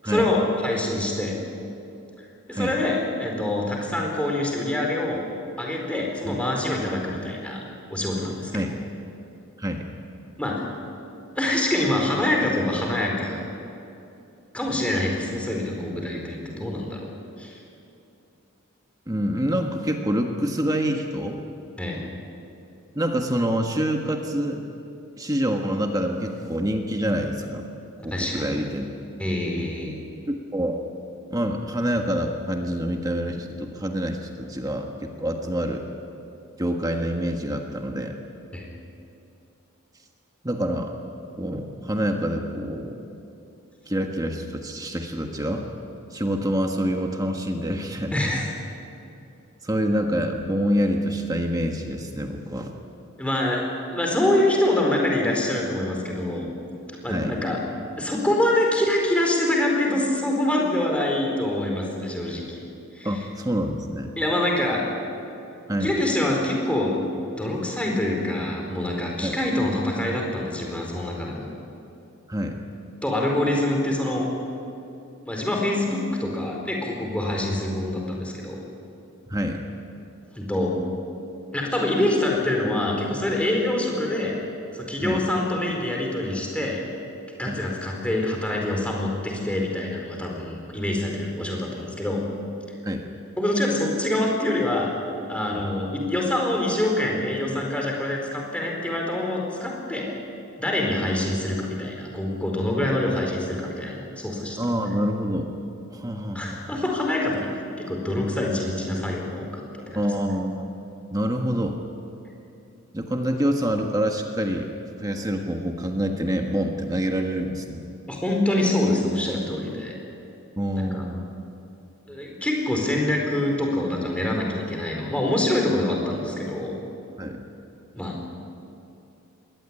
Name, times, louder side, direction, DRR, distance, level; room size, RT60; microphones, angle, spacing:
voice 1, 0.0-1.3 2.5-5.2 5.6-7.6 7.9-8.7 10.4-10.6 11.3-13.4 14.5-17.1 17.4-17.6 21.8-22.0 28.1-28.7 29.2-30.0 38.5-38.7 48.1-48.5 53.2-56.5 57.0-57.6 58.0-62.6 62.9-63.2 64.2-64.9 65.8-67.0 67.4-71.5 73.0-74.3 75.3-78.6 80.3-80.7 81.5-84.3 84.7-86.8 87.4-92.2 93.4-94.9 95.3-100.1 100.6-104.6 104.9-105.0 106.3-109.6 109.9-110.0 118.1-120.0 120.8-121.0 122.1-126.8 127.9-128.2, left 1 dB, 5° left, -1 dB, 4.5 m, -25 dB
voice 2, 19.1-21.4 22.9-24.6 25.2-27.6 28.0-28.9 30.3-30.8 31.3-35.8 36.6-38.1 40.4-40.9 41.4-43.0 43.9-45.6 46.1-48.2 49.6-52.7 57.1-57.4 63.0-64.1 65.7-65.9 69.2-69.4 72.3-72.6 77.4-77.5 79.3-79.6 85.0-85.2 87.5-87.6 92.8-93.1 95.5-95.7 104.6-105.5 105.9-106.7 109.9-110.7 111.1-111.8 112.9-114.7 115.0-117.8 120.6-121.3 127.2-127.4, equal, 15° right, 3 dB, 1.4 m, -26 dB
22.0 x 17.5 x 10.0 m, 2.8 s
head